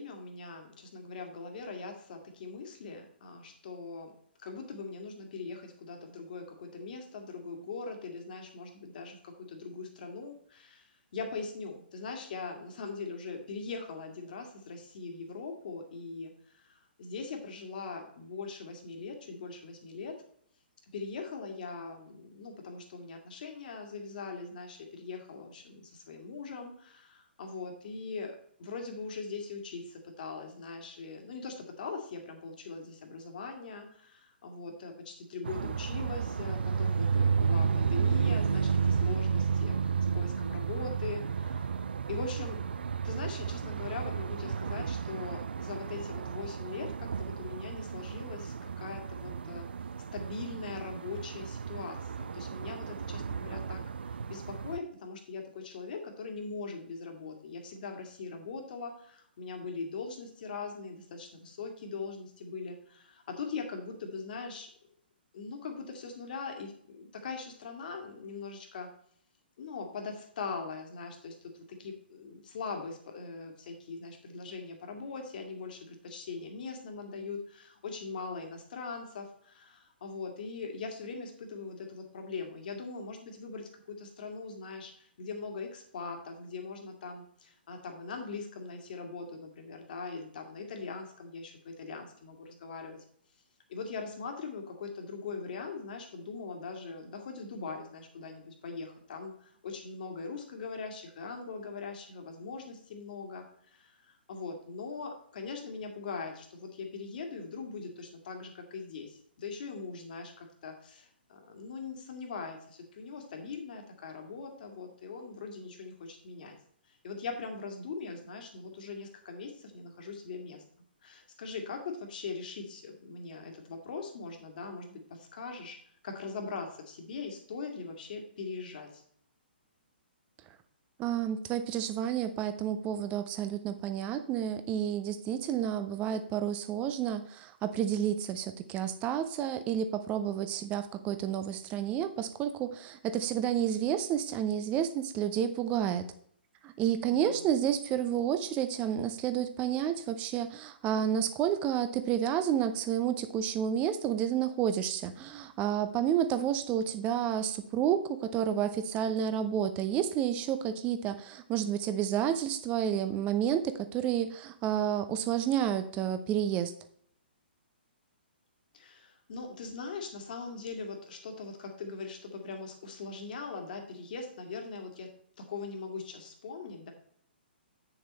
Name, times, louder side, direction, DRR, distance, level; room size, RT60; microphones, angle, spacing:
voice 1, 0.0-4.1 4.4-20.1 20.9-41.8 42.1-42.6 43.0-49.7 50.1-64.7 65.3-68.9 69.6-93.0 93.7-116.5 116.9-120.6 121.0-125.8 126.0-129.0 147.1-147.5 168.7-175.1 175.4-176.9, left 4 dB, 55° left, 3 dB, 2.2 m, -41 dB
sound 1, 35.4-54.8, right 6 dB, 70° right, 0.4 m, -32 dB
voice 2, 131.0-146.1 146.6-166.7, right 9 dB, 25° right, 10 dB, 0.8 m, -30 dB
8.7 x 6.9 x 4.2 m, 0.63 s
figure-of-eight pair, 125°, 6 cm